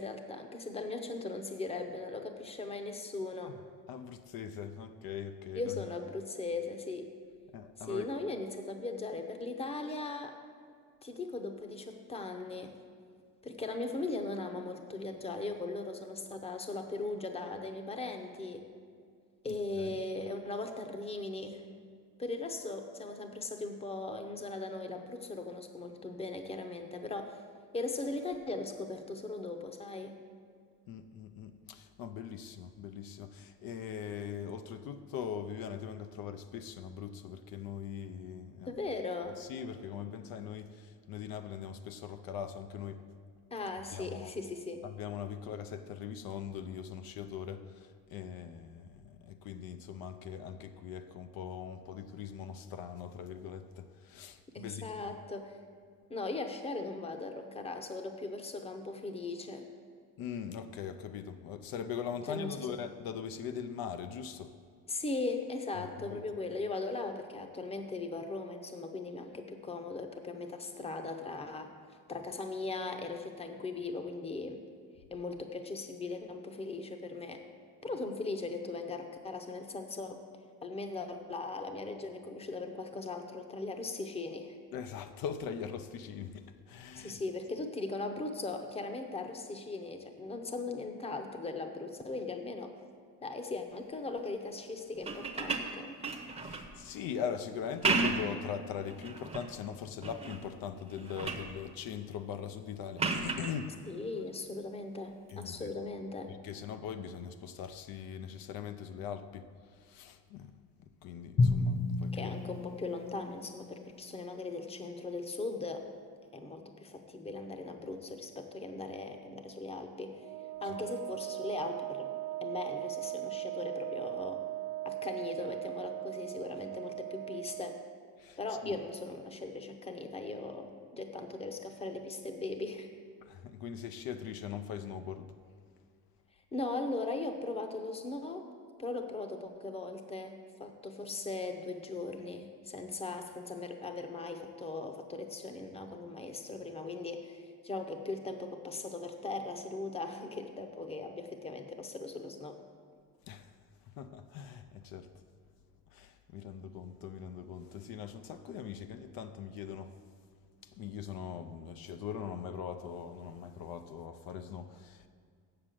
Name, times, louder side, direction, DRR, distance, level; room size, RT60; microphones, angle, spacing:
voice 1, 0.0-3.6 5.5-7.1 7.8-10.4 11.0-12.7 13.4-18.7 19.4-21.6 22.2-27.4 27.7-30.2 38.6-39.4 43.5-44.8 54.5-55.6 56.1-59.7 62.3-62.8 64.9-71.7 72.1-74.6 75.1-77.4 77.8-80.2 80.6-84.6 87.0-92.7 93.2-95.9 103.9-106.3 112.1-115.9 116.3-120.2 120.6-124.4 124.8-127.8 128.4-132.9 136.5-138.5 138.8-152.5, left 3 dB, 15° left, 6 dB, 0.7 m, -39 dB
voice 2, 3.9-5.8 7.5-8.1 19.8-20.0 30.9-38.7 39.4-43.0 43.9-44.3 44.8-54.9 60.2-64.5 65.7-66.2 84.7-87.2 96.4-103.8 105.3-105.7 106.3-110.5 110.8-112.3 128.2-128.8 133.2-135.3 153.3-153.5 153.8-155.1 155.9-160.0 160.6-165.1, left 8 dB, 70° left, 9 dB, 0.6 m, -41 dB
sound 1, 94.9-96.7 97.6-98.4 98.9-99.5 100.0-100.5 100.8-101.5 103.0-103.5 105.3-105.4, right 4 dB, 15° right, 0.8 m, -33 dB
Drum, 111.4-114.3, left 3 dB, 45° left, 1.2 m, -32 dB
Wind instrument woodwind instrument, 120.2-128.0, right 17 dB, 65° right, 0.5 m, -39 dB
7.3 x 6.7 x 7.5 m, 2.1 s
cardioid pair, 125°, 36 cm